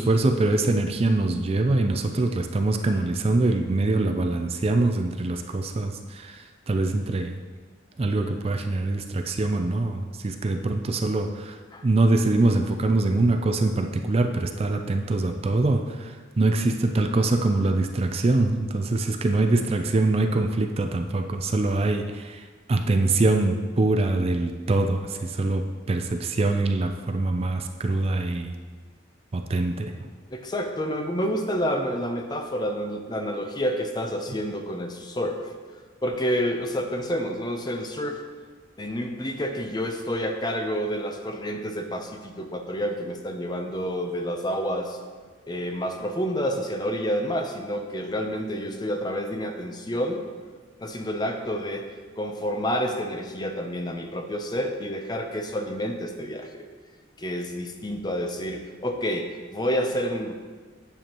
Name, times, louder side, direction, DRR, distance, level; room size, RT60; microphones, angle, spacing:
voice 1, 0.0-7.4 8.0-11.6 11.8-28.5 29.3-29.9, right 2 dB, 30° right, 5 dB, 0.4 m, -24 dB
voice 2, 30.3-35.4 36.0-38.2 38.8-45.0 45.5-50.2 50.8-51.8 52.2-56.7 57.2-60.3, equal, 20° left, 4 dB, 0.6 m, -29 dB
9.1 x 7.1 x 2.9 m, 1.5 s
head